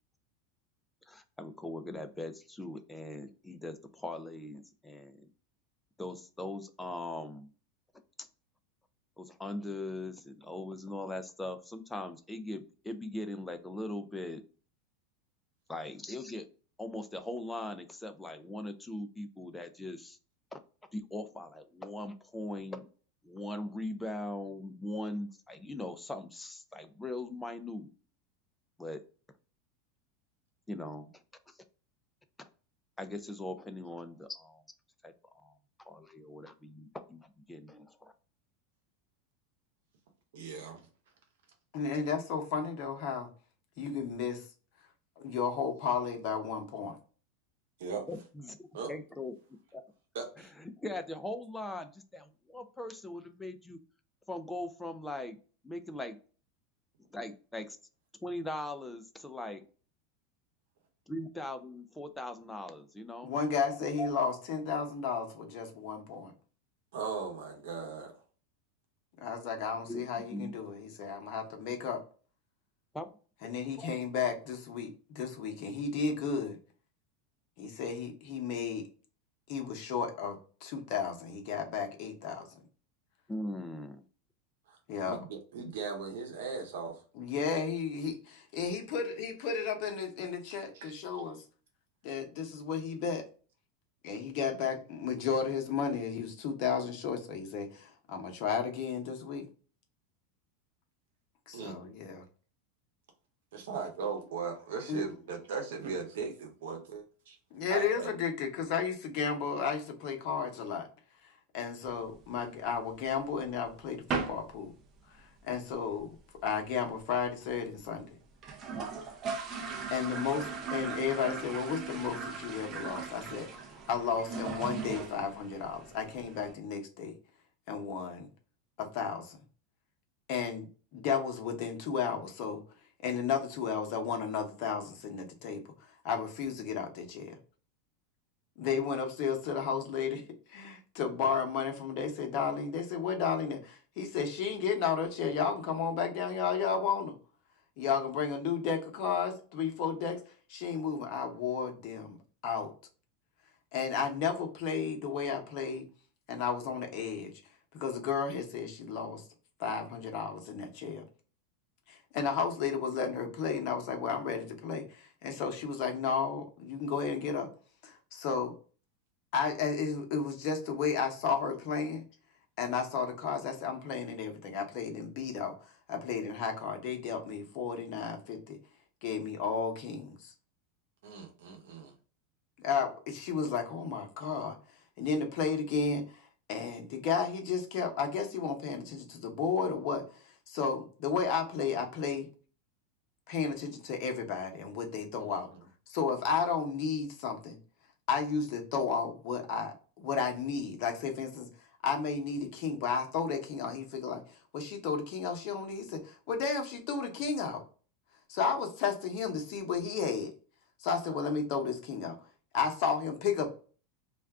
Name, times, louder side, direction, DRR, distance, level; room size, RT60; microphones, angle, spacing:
voice 1, 1.1-5.3 6.0-7.5 8.2-8.3 9.2-14.4 15.7-16.5 16.8-20.2 20.5-20.6 20.9-22.9 23.2-27.9 28.8-29.0 30.7-31.1 31.5-31.6 32.4-32.5 33.0-34.6 35.0-35.6 35.8-38.1 48.1-49.3 49.7-49.8 50.6-53.8 54.3-55.4 55.6-56.2 57.1-57.8 58.2-59.6 61.1-63.3 64.0-64.1 69.8-70.6 72.9-73.1 73.4-73.5 73.8-73.9 83.3-84.0, left 1 dB, 10° left, 8 dB, 0.4 m, -40 dB
voice 2, 40.3-40.9 47.8-48.1 48.7-48.9 50.1-50.5 66.9-68.2 84.7-84.8 85.0-87.0 90.7-91.0 101.5-101.7 103.5-107.4 107.7-108.1 120.3-120.4 181.0-181.9 195.2-195.6 211.0-211.1, right 5 dB, 80° right, 4 dB, 0.9 m, -38 dB
voice 3, 41.7-43.3 43.8-44.5 45.2-46.9 63.2-66.3 69.2-72.0 73.4-76.6 77.6-78.9 79.5-82.6 84.9-85.2 87.2-91.4 92.0-93.2 94.0-99.4 101.5-102.2 104.9-105.0 107.5-110.9 111.5-114.7 115.2-116.1 116.4-118.1 119.9-120.5 120.7-123.5 123.9-127.1 127.7-128.3 128.8-129.4 130.3-130.7 130.9-132.6 133.0-135.6 136.0-137.4 138.6-140.2 140.5-147.1 147.8-150.2 150.5-152.2 152.4-152.7 153.7-155.8 156.3-157.3 157.7-159.2 159.6-161.0 161.9-167.5 167.8-168.5 169.3-172.0 172.6-175.5 175.9-178.6 179.0-180.3 182.6-184.6 185.0-192.3 193.3-195.5 195.9-197.6 198.1-201.5 201.8-207.6 208.3-210.3 210.8-212.2 212.5-213.5, left 6 dB, 60° left, 3 dB, 0.8 m, -33 dB
sound 1, 111.9-112.9 113.3-113.4 113.7-113.8 114.1-114.5 114.8-114.9 115.2-115.3 115.5-116.0 116.4-116.5 116.6-116.7 117.0-117.1 117.6-117.7 118.0-118.1 118.3-126.5, right 5 dB, 40° right, 0.6 m, -39 dB
2.5 x 2.2 x 3.4 m, 0.38 s
supercardioid pair, 125°, 0 cm